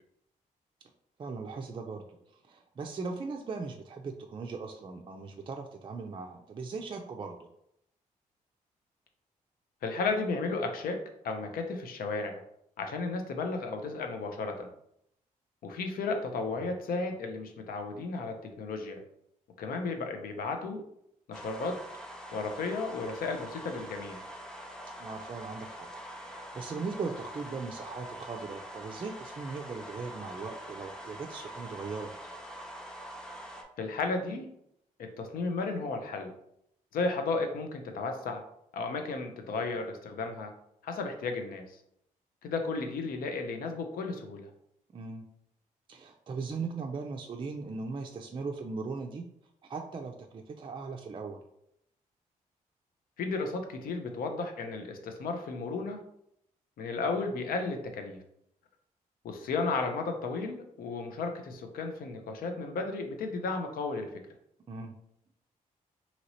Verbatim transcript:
فعلًا لاحظت ده برضه. بس لو في ناس بقى مش بتحب التكنولوجيا أصلًا أو مش بتعرف تتعامل معاها، طب إزاي يشاركوا برضه؟ في الحالة دي بيعملوا أكشاك أو مكاتب في الشوارع عشان الناس تبلغ أو تسأل مباشرة، وفي فرق تطوعية تساعد اللي مش متعودين على التكنولوجيا، وكمان بيبق- بيبعتوا نشرات ورقية ورسائل بسيطة للجميع. آه فعلًا عندك حق. بس بالنسبة للتخطيط بقى المساحات الخضراء، طب إزاي التصميم يقدر يتغير مع الوقت لو احتياجات السكان اتغيرت؟ في الحالة دي التصميم المرن هو الحل، زي حدائق ممكن تتوسع أو أماكن تتغير استخدامها حسب احتياج الناس، كده كل جيل يلاقي اللي يناسبه بكل سهولة. إمم. طب إزاي نقنع بقى المسؤولين إن هم يستثمروا في المرونة دي حتى لو تكلفتها أعلى في الأول؟ في دراسات كتير بتوضح إن الاستثمار في المرونة من الأول بيقلل التكاليف، والصيانة على المدى الطويل ومشاركة السكان في النقاشات من بدري بتدي دعم قوي للفكرة. إمم.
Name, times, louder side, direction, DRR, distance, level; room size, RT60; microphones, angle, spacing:
voice 1, 1.2-2.0 2.4-7.5 16.6-16.7 25.0-25.9 26.2-32.3 44.9-45.3 45.9-49.3 49.6-51.4 64.7-65.0, right 4 dB, 35° right, 2 dB, 0.4 m, -39 dB
voice 2, 9.8-11.0 11.2-12.4 12.8-14.7 15.6-19.0 19.6-20.8 21.3-21.8 22.3-24.2 33.8-34.5 35.0-36.3 36.9-38.4 38.7-40.5 40.8-41.8 42.4-44.5 53.2-56.0 56.8-58.2 59.2-64.2, left 3 dB, 75° left, 5 dB, 0.6 m, -34 dB
sound 1, 21.3-33.6, equal, 5° left, 0.6 m, -44 dB
2.9 x 2.8 x 2.8 m, 0.75 s
cardioid pair, 65°, 15 cm